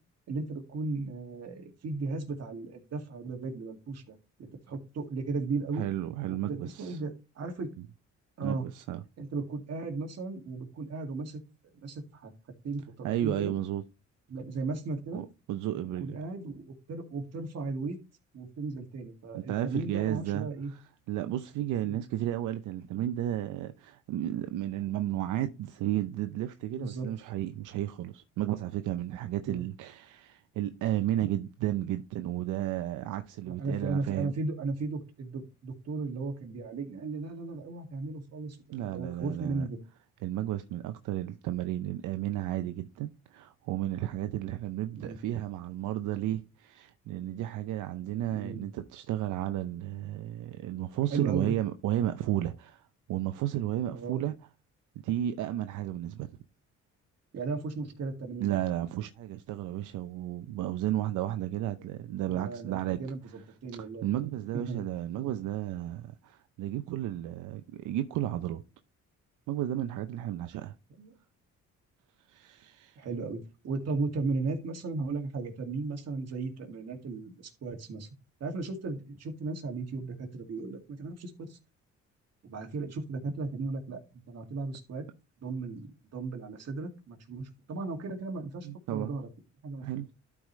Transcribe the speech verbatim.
ان انت بتكون آه، في الجهاز بتاع الدفع بالرجل ده، البوش ده، انت بتحط تقل كده كبير قوي. حلو حلو، وبت... اسمه ايه مكبس. ده، عارف ال- اه. مكبس ها. انت بتكون قاعد مثلا، وبتكون قاعد وماسك ماسك في ح- حاجتين طرفين ايوه ايوه كده، مظبوط. زي مسند كده. و- وتزق بتكون برجلك. قاعد وبتر... وبترفع الويت وبتنزل تاني، انت عارف فالتمرين ده الجهاز معرفش بقى ده؟ ايه. لا بص، في جه- ناس كتير قوي قالت ان التمرين ده من الممنوعات زي الديد ليفت كده، بس ده مش بالظبط. حقيقي، مش حقيقي خالص. المكبس على فكره من الحاجات ال... الآمنة جدا جدا، وده عكس اللي انا بيتقال، في انا انا في انا فاهم. في دو- انا في دكتور الدكتور اللي هو كان بيعالجني قال لي لا لا لا اوعى تعمله خالص وبتاع، لا هو لا لا خوفني لا منه لا، جدا. المكبس من أكتر التمارين الآمنة عادي جدا، ومن الحاجات اللي احنا بنبدأ فيها مع المرضى. ليه؟ لأن دي حاجة عندنا، إن أنت بتشتغل على ال- حلو المفاصل قوي. وهي وهي مقفولة. والمفاصل وهي اه، مقفولة دي أأمن حاجة بالنسبة لنا. يعني ده ما فيهوش مشكله التمرين ده. لا لا مفيهوش حاجة، اشتغل يا باشا، وبأوزان واحدة واحدة كده هتلاقي ده، لا بالعكس ده لا انت علاج. كده انت ظبطتني والله. المكبس ده يا باشا، ده المكبس ده ده يجيب كل ال... يجيب كل العضلات. المكبس ده من الحاجات اللي احنا بنعشقها. حلو قوي. وطب وتمرينات مثلا، هقول لك حاجه، تمرين مثلا زي تمرينات السكواتس مثلا. انت عارف انا شفت شفت ناس على اليوتيوب دكاتره بيقول لك ما تلعبش سكواتس، وبعد كده شفت دكاتره تانيين يقول لك لا انت لو هتلعب سكوات ضم الدمبل على صدرك ما تشيلوش. طبعا لو كده كده ما ينفعش تحطه على طبعا. ظهرك، دي حاجه حلو. مفروض.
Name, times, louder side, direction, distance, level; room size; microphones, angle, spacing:
voice 1, 0.3-5.8 6.3-7.7 8.4-8.7 9.2-11.4 11.7-12.3 12.6-13.5 14.3-15.2 16.0-18.0 18.3-20.7 21.8-22.0 26.7-27.1 29.5-29.6 33.5-39.8 45.0-45.2 48.3-48.6 51.1-51.5 53.9-54.2 57.3-58.6 61.8-61.9 62.3-64.1 64.5-64.8 71.0-71.1 73.0-78.1 78.4-81.6 82.4-85.0 85.4-89.3 89.6-89.9, right 3 dB, 55° right, 2.2 m, -36 dB
voice 2, 5.7-7.0 8.4-9.0 13.0-13.8 15.1-16.2 19.3-20.8 21.1-34.3 38.7-39.7 40.2-52.8 53.1-54.3 55.0-56.3 58.4-63.0 63.8-68.6 69.5-70.7 72.3-73.0 88.6-89.2 89.8-90.1, right 13 dB, 85° right, 0.6 m, -33 dB
12.0 x 4.8 x 3.1 m
cardioid pair, 90°, 30 cm